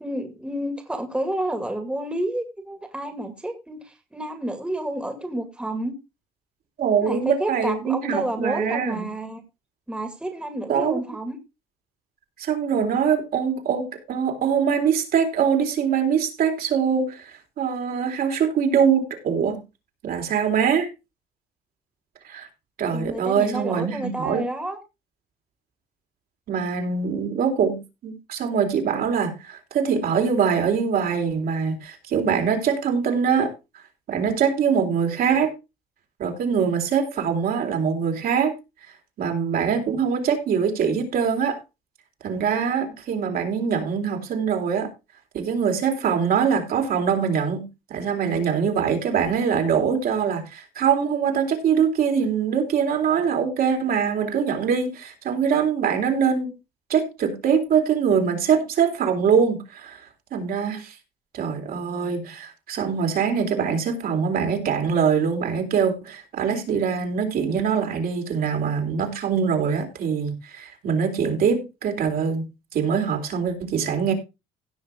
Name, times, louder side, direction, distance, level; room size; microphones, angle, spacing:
voice 1, 0.0-5.9 7.0-9.4 9.9-11.4 22.9-24.8, right 1 dB, 5° right, 2.2 m, -30 dB
voice 2, 6.8-9.1 10.7-11.0 12.4-19.6 20.0-20.9 22.2-22.5 22.8-24.4 26.5-33.5 34.1-35.5 36.2-38.5 39.2-41.6 42.2-44.9 45.3-56.6 56.9-60.0 60.3-60.9 61.3-74.1, right 7 dB, 60° right, 3.8 m, -23 dB
17.0 x 6.4 x 3.6 m
cardioid pair, 110°, 17 cm